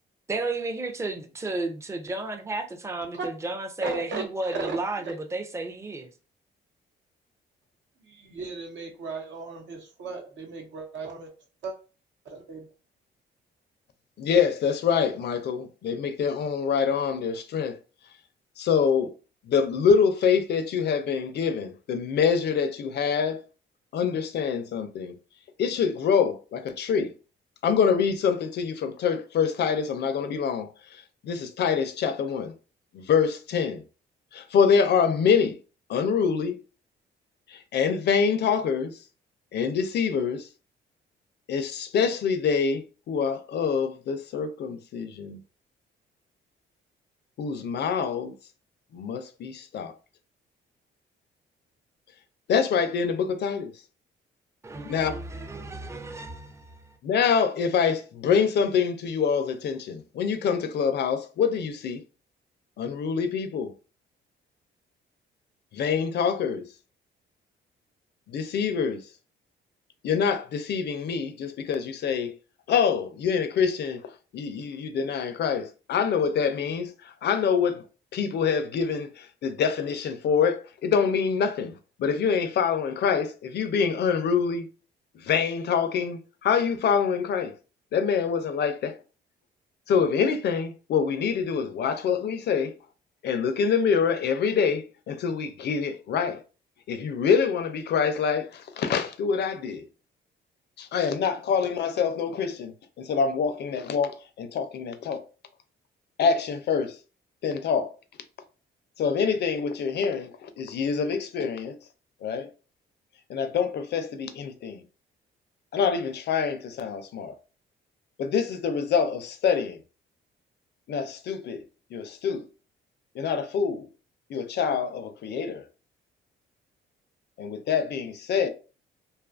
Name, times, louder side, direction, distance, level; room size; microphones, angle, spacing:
voice 1, 0.3-6.1 54.6-57.0, right 2 dB, 15° right, 0.4 m, -33 dB
voice 2, 3.8-4.8 8.0-11.3 11.6-11.7 12.2-12.7, right 4 dB, 70° right, 0.9 m, -36 dB
voice 3, 14.2-17.8 18.6-19.1 19.4-23.4 23.9-25.1 25.6-27.1 27.6-32.5 32.9-33.8 34.3-35.6 35.9-36.6 37.5-39.0 39.5-40.5 41.5-45.4 47.4-48.3 48.9-49.9 52.5-53.7 54.8-55.1 57.0-62.0 62.8-63.7 65.7-66.7 68.3-69.1 70.0-72.3 72.7-77.8 78.1-84.7 85.1-87.5 87.9-89.0 89.9-92.7 93.2-96.4 96.9-99.9 100.8-105.3 106.2-107.0 107.4-107.9 109.0-111.8 112.2-112.5 113.3-114.8 115.7-117.3 118.2-119.8 120.9-121.6 121.9-122.5 123.1-123.9 124.3-125.6 127.4-128.5, left 6 dB, 60° left, 0.4 m, -25 dB
2.6 x 2.4 x 2.4 m
cardioid pair, 90°, 20 cm